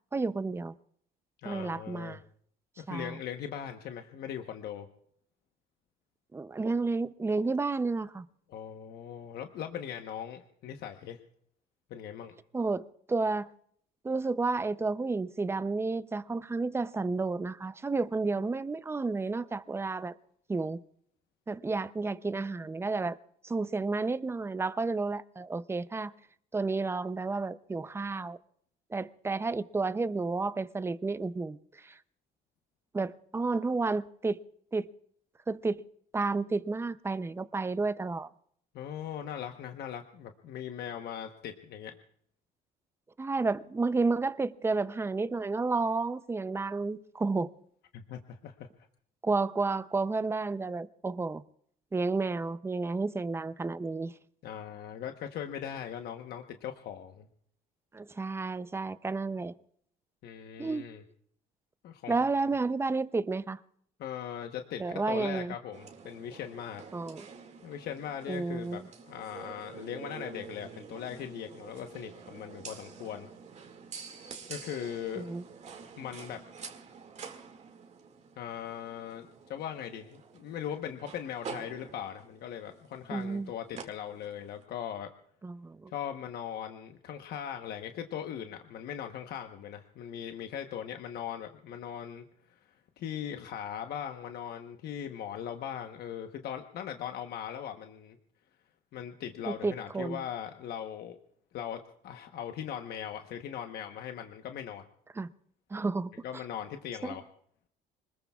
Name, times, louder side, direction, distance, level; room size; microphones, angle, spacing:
voice 1, 0.1-0.7 1.4-2.2 2.9-3.2 6.3-8.3 12.5-13.5 14.0-20.1 20.5-20.8 21.5-23.2 23.4-26.1 26.5-28.4 28.9-32.0 32.9-34.4 34.7-34.9 35.5-35.8 36.1-38.3 43.2-47.5 49.2-51.4 51.9-54.1 57.9-59.5 60.6-60.9 62.1-63.6 64.8-65.6 66.9-67.3 68.3-68.9 75.2-75.4 83.1-83.5 85.4-85.9 99.5-100.2 105.2-105.3 105.7-106.1 107.0-107.2, right 3 dB, 15° right, 0.6 m, -31 dB
voice 2, 1.4-2.2 2.9-4.9 8.5-11.2 11.9-12.3 38.7-41.9 47.9-48.7 54.4-57.3 60.2-61.0 61.8-62.1 64.0-66.8 67.6-73.3 74.5-75.2 76.0-76.4 78.4-85.1 85.9-92.2 93.0-98.2 98.9-101.2 101.5-104.8 106.2-107.2, left 9 dB, 70° left, 1.1 m, -39 dB
sound 1, 65.7-84.6, right 5 dB, 40° right, 2.1 m, -48 dB
26.0 x 20.0 x 2.4 m
cardioid pair, 110°, 17 cm